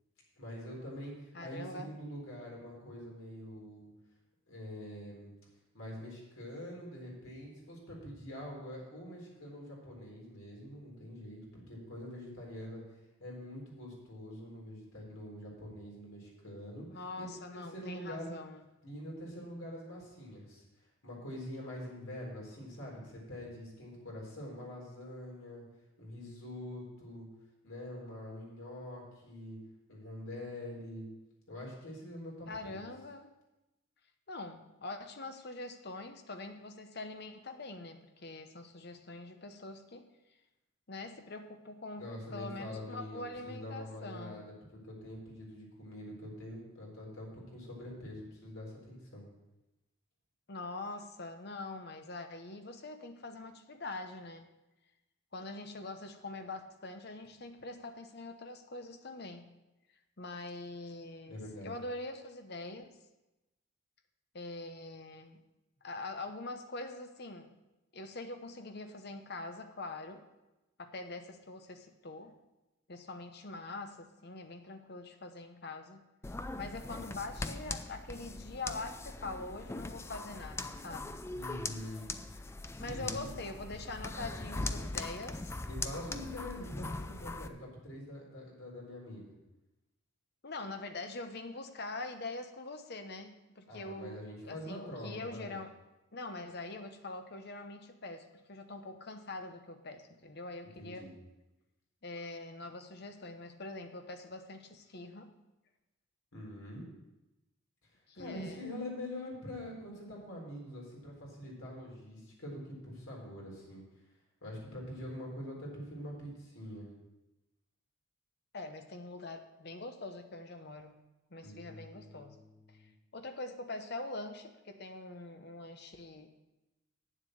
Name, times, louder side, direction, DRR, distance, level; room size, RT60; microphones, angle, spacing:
voice 1, 0.4-3.9 4.5-5.3 5.7-12.8 13.2-18.3 18.8-20.6 21.0-25.6 26.0-27.3 27.6-29.6 29.9-31.1 31.5-32.9 41.9-44.5 44.8-49.3 61.3-61.7 81.3-82.1 82.7-83.4 85.6-89.4 93.7-95.6 100.8-101.1 106.3-106.9 108.1-113.8 114.4-116.9 121.4-122.9, left 1 dB, 80° left, -2 dB, 4.1 m, -45 dB
voice 2, 1.3-2.0 16.9-18.6 32.5-33.3 34.3-40.0 40.9-44.4 50.5-54.4 55.3-59.5 60.2-61.4 61.6-62.9 64.3-65.4 65.8-67.5 67.9-70.2 70.8-72.4 72.9-76.0 76.6-81.3 82.8-85.5 90.4-95.7 96.1-101.1 102.0-105.3 108.1-108.7 118.5-121.0 121.3-122.4 123.1-126.3, left 2 dB, 50° left, 7 dB, 0.9 m, -44 dB
sound 1, 76.2-87.5, left 2 dB, 10° left, 0.3 m, -41 dB
9.0 x 7.5 x 6.4 m, 0.99 s
head